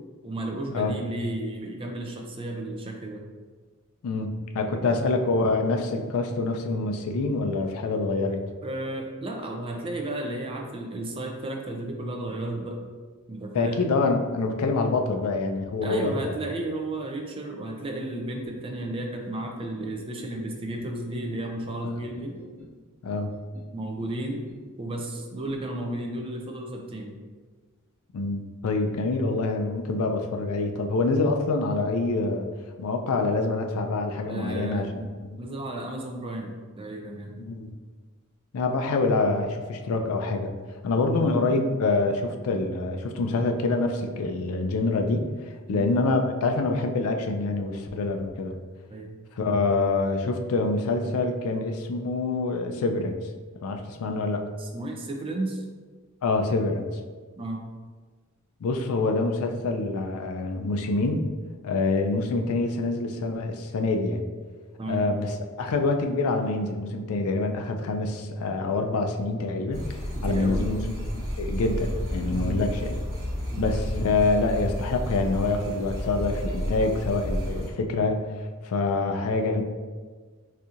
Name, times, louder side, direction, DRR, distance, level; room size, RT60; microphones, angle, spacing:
voice 1, 0.2-3.2 4.7-5.0 8.6-12.8 13.3-13.9 15.8-22.4 23.7-24.5 24.8-27.2 34.3-37.4 41.1-41.4 45.7-45.9 48.9-49.2 54.6-55.6 57.4-57.6 64.8-65.1 70.1-70.7 72.3-72.6 73.5-73.7, right 1 dB, 25° right, 2 dB, 0.4 m, -33 dB
voice 2, 4.0-8.4 13.5-16.3 21.8-21.9 23.0-23.3 28.1-32.5 32.8-34.9 35.2-35.4 37.4-37.7 38.5-40.5 40.8-45.2 45.7-48.6 49.4-53.2 53.6-54.4 56.2-56.9 58.6-61.2 61.6-64.2 64.9-65.3 65.6-69.8 70.2-71.0 71.4-72.9 73.6-78.2 78.6-79.6, left 3 dB, 70° left, 4 dB, 0.4 m, -26 dB
sound 1, 18.4-19.1 19.3-20.0 20.3-20.9 21.2-21.8 22.1-22.8 23.1-23.7 24.0-24.6 24.9-25.6, left 2 dB, 10° left, 1.4 m, -49 dB
sound 2, 69.7-77.7, equal, 85° right, 1.4 m, -31 dB
4.1 x 2.7 x 2.4 m, 1.5 s
head